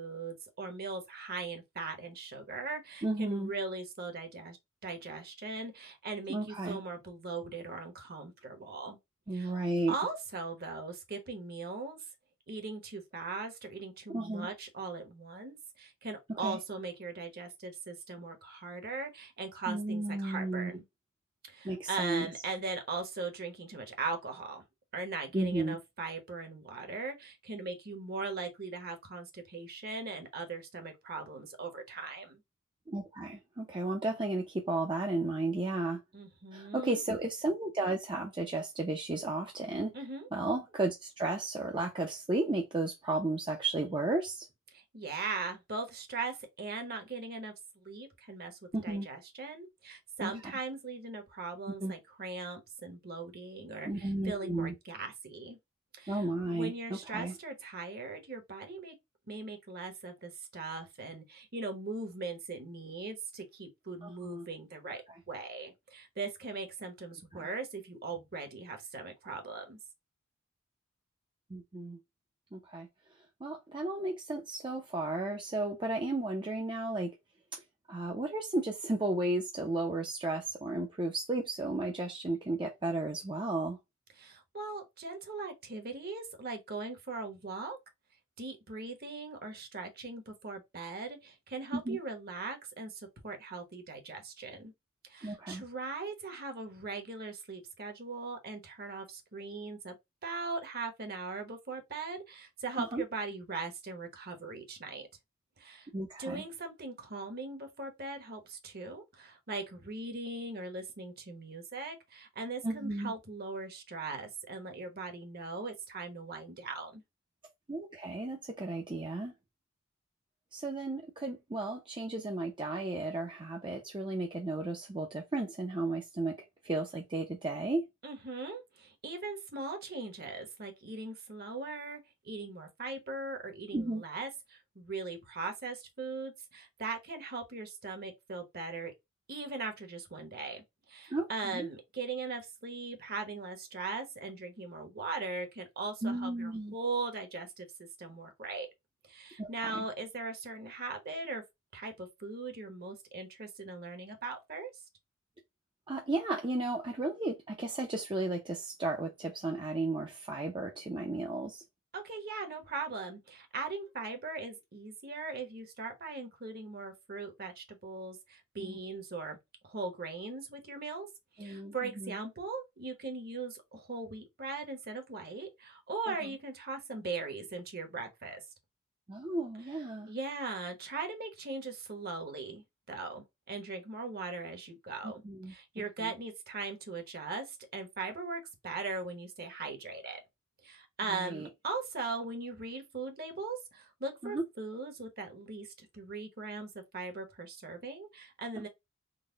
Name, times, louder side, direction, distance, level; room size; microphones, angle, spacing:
voice 1, 0.0-4.6 4.8-9.0 9.3-9.5 9.9-12.0 12.5-20.8 21.5-24.6 24.9-32.4 36.1-37.0 39.9-40.3 44.7-55.6 55.9-58.9 59.3-69.8 84.2-87.8 88.4-94.7 95.1-99.9 100.2-105.1 105.6-105.9 106.2-117.0 128.0-132.0 132.2-138.9 139.3-148.7 149.0-151.4 151.7-154.7 161.9-169.4 169.6-171.1 171.4-178.4 179.6-190.2 190.6-198.7, right 3 dB, 50° right, 1.0 m, -40 dB
voice 2, 3.0-3.5 6.3-6.8 9.3-9.9 14.1-14.5 16.4-16.6 19.7-20.7 21.6-22.3 25.3-25.8 32.9-36.0 36.5-39.9 40.3-44.5 48.7-49.1 50.2-50.3 51.8-51.9 53.9-54.7 56.1-57.3 64.0-64.5 67.3-67.5 71.5-72.0 72.5-72.9 73.4-77.1 77.9-83.8 91.7-92.0 95.2-95.6 102.8-103.0 105.9-106.4 112.6-113.1 117.7-119.3 120.5-126.4 126.6-127.9 133.7-134.0 141.1-141.3 141.5-141.7 146.0-146.7 149.4-149.8 155.9-161.6 168.6-168.8 171.4-172.1 179.1-180.1 185.0-185.5 191.2-191.5 194.2-194.4, right 2 dB, 25° right, 0.5 m, -34 dB
3.9 x 2.1 x 3.8 m
head